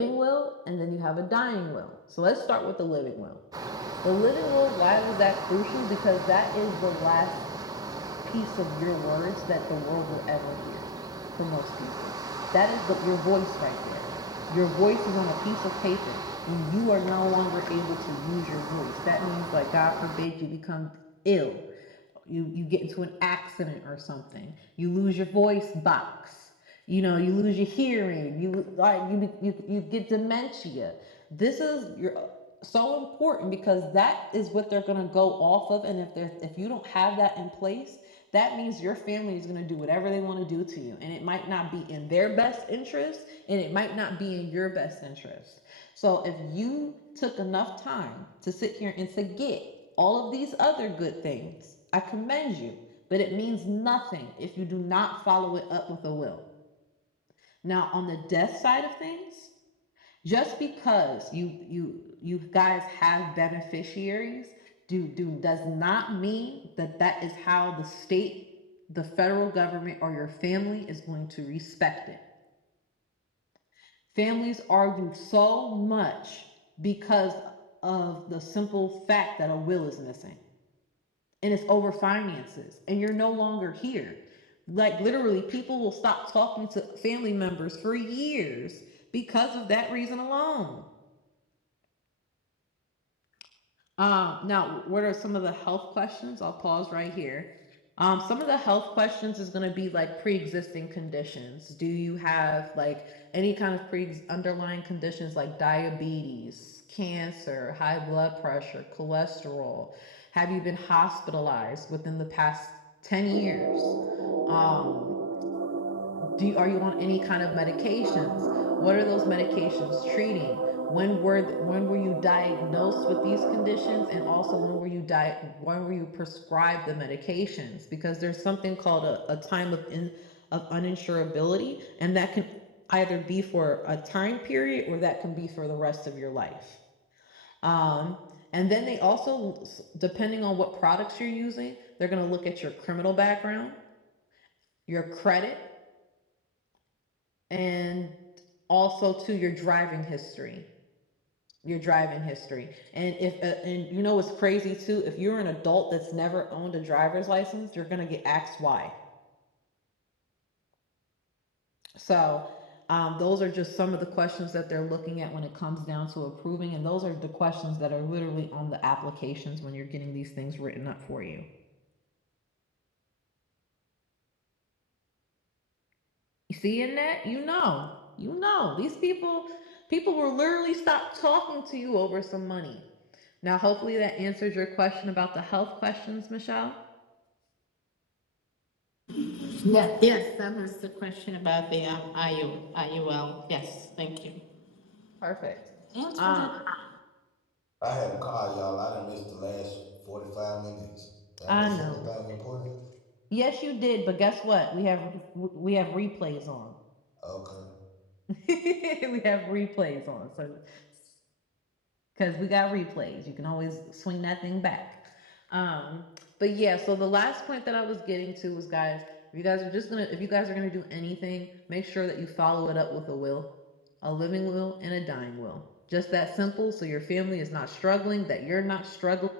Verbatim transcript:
will, and then you have a dying will. So let's start with the living will. The living will, why was that crucial? Because that is the last piece of your words that the world will ever hear for most people. That is the, your voice right there. Your voice is on a piece of paper, and you are no longer able to use your voice. That means, like, God forbid you become ill. You, you get into an accident or something. You lose your voice box. You know, you lose your hearing. You like you you, you get dementia. This is your so important because that is what they're gonna go off of. And if there's if you don't have that in place, that means your family is gonna do whatever they want to do to you, and it might not be in their best interest, and it might not be in your best interest. So if you took enough time to sit here and to get all of these other good things, I commend you. But it means nothing if you do not follow it up with a will. Now, on the death side of things, just because you you you guys have beneficiaries do do does not mean that that is how the state, the federal government, or your family is going to respect it. Families argue so much because of the simple fact that a will is missing, and it's over finances, and you're no longer here. Like, literally, people will stop talking to family members for years because of that reason alone. Um, now, what are some of the health questions? I'll pause right here. Um, some of the health questions is going to be like pre-existing conditions. Do you have like any kind of pre underlying conditions like diabetes, cancer, high blood pressure, cholesterol? Have you been hospitalized within the past ten years? Um, do you, are you on any kind of medications? What are those medications treating? When were when were you diagnosed with these conditions, and also when were you di when were you prescribed the medications? Because there's something called a, a time of in, of uninsurability, and that can either be for a time period or that can be for the rest of your life. Um, and then they also, depending on what products you're using, they're going to look at your criminal background, your credit, and also to your driving history. Your driving history. And if uh, and you know what's crazy too, if you're an adult that's never owned a driver's license, you're going to get asked why. So um, those are just some of the questions that they're looking at when it comes down to approving, and those are the questions that are literally on the applications when you're getting these things written up for you. You see in that? You know, you know, these people, people will literally stop talking to you over some money. Now, hopefully that answers your question about the health questions, Michelle. Yeah, yes, that was the question about the um, I U L. Yes, thank you. Perfect. Answered um, it. I had to call y'all. I done missed the last forty-five minutes. Did I miss anything important? Yes, you did, but guess what? We have we have replays on. Okay. We have replays on, so because we got replays, you can always swing that thing back. Um, but yeah, so the last point that I was getting to was, guys, if you guys are just gonna, if you guys are gonna do anything, make sure that you follow it up with a will, a living will and a dying will. Just that simple, so your family is not struggling, that you're not struggling.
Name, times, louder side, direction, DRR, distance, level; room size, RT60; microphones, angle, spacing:
voice 1, 0.0-3.3 3.8-7.3 8.2-10.8 11.4-12.1 12.5-14.1 14.5-20.9 21.2-22.0 22.3-32.3 32.6-49.6 50.0-52.8 53.1-56.4 57.6-59.5 60.0-68.3 68.9-72.2 73.8-73.9 74.1-76.4 76.8-77.3 77.8-80.3 81.4-90.8 94.0-97.4 98.0-112.7 113.0-115.2 116.2-132.5 132.9-136.8 137.3-138.2 138.5-143.7 144.9-145.6 147.5-148.1 148.7-150.6 151.6-158.9 161.9-162.5 162.9-171.4 176.5-177.9 178.2-182.8 183.1-186.8 195.2-195.6 196.2-196.5 201.5-202.1 203.3-205.1 205.4-206.7 208.3-210.6 212.2-216.0 216.4-219.0 219.3-223.4 224.0-225.6 225.9-229.3, left 3 dB, 45° left, 9 dB, 1.0 m, -28 dB
sound 1, 3.5-20.3, right 2 dB, 20° right, 1.1 m, -36 dB
sound 2, 113.3-124.8, right 4 dB, 65° right, 0.7 m, -29 dB
voice 2, 189.1-194.3 195.9-196.8, left 3 dB, 80° left, 8 dB, 1.8 m, -28 dB
voice 3, 197.8-201.1 201.4-202.7 207.2-207.7, left 1 dB, 20° left, 0 dB, 7.2 m, -35 dB
23.0 x 18.5 x 9.2 m, 1.2 s
head